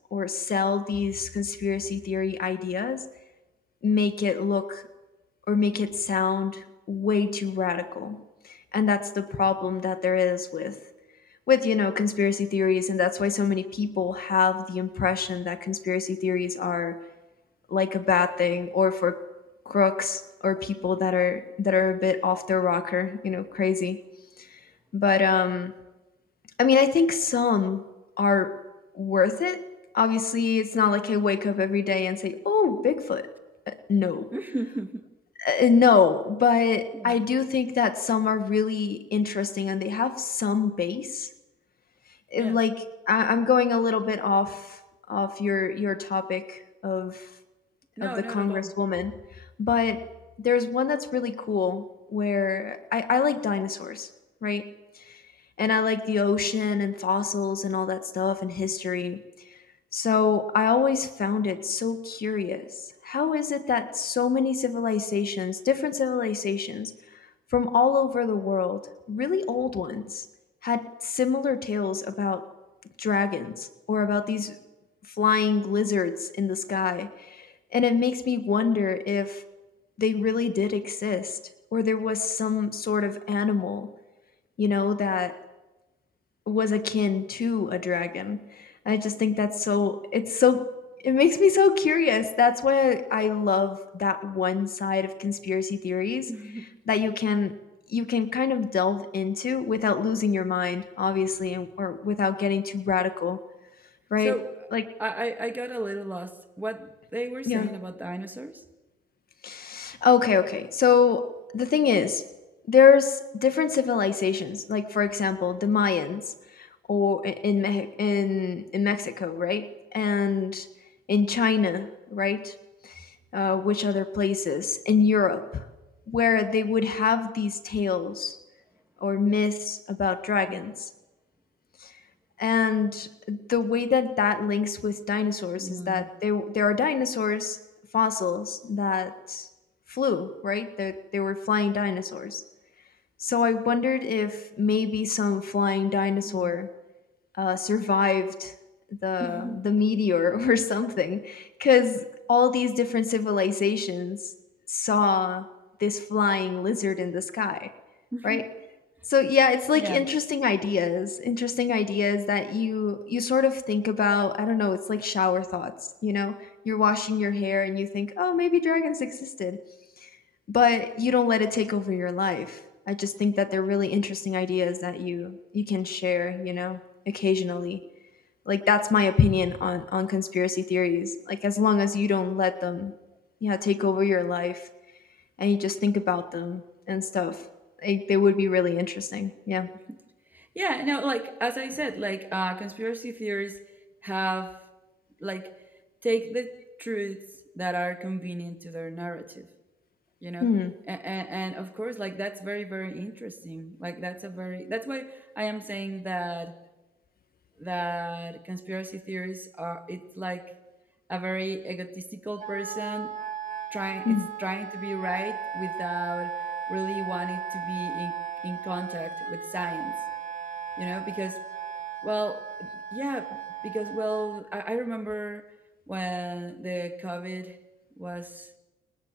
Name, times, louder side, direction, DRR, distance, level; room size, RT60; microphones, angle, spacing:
voice 1, 0.1-3.0 3.8-4.8 5.5-10.8 11.5-17.0 17.7-19.2 19.7-24.0 24.4-24.6 24.9-25.7 26.6-27.9 28.2-28.6 28.9-29.6 29.9-33.3 33.7-34.3 34.6-34.7 35.4-41.3 42.3-44.8 45.1-47.3 48.0-50.0 50.4-54.1 54.4-55.2 55.6-59.2 59.9-62.7 63.0-66.9 67.5-68.8 69.1-70.3 70.6-72.4 73.0-74.6 75.1-79.4 80.0-81.4 81.7-83.9 84.6-85.4 86.5-90.7 91.0-97.6 97.9-103.4 104.1-104.8 107.5-107.8 109.4-112.2 112.7-116.2 116.6-120.7 121.1-122.5 122.8-125.6 126.1-128.4 129.0-130.9 131.8-131.9 132.4-137.6 137.9-139.5 139.9-142.4 143.2-146.7 147.4-148.5 149.0-154.2 154.7-155.5 155.8-157.7 158.2-158.5 159.1-165.7 166.0-169.6 170.0-170.1 170.5-172.6 172.9-176.8 177.1-177.8 178.5-182.9 183.4-184.7 185.4-186.6 186.9-187.4 187.8-189.7 200.4-200.7 214.0-214.3, left 6 dB, 50° left, 10 dB, 1.7 m, -25 dB
voice 2, 34.3-35.1 36.9-37.3 42.4-42.6 48.0-48.7 96.3-96.7 104.2-104.5 105.0-108.6 130.5-130.6 135.6-136.1 146.2-146.6 149.2-149.6 158.1-158.5 159.7-160.1 189.9-190.0 190.3-193.6 194.0-194.6 195.2-195.5 196.0-197.2 197.5-199.5 200.2-200.5 200.9-206.5 207.6-210.5 211.1-213.1 213.7-220.0 220.8-221.4 222.0-225.5 225.9-227.6 228.0-228.5, right 1 dB, 10° right, 7 dB, 2.6 m, -33 dB
Wind instrument woodwind instrument, 212.4-224.4, right 8 dB, 40° right, 2.7 m, -35 dB
29.0 x 24.0 x 7.6 m, 1.1 s
cardioid pair, 90°, 20 cm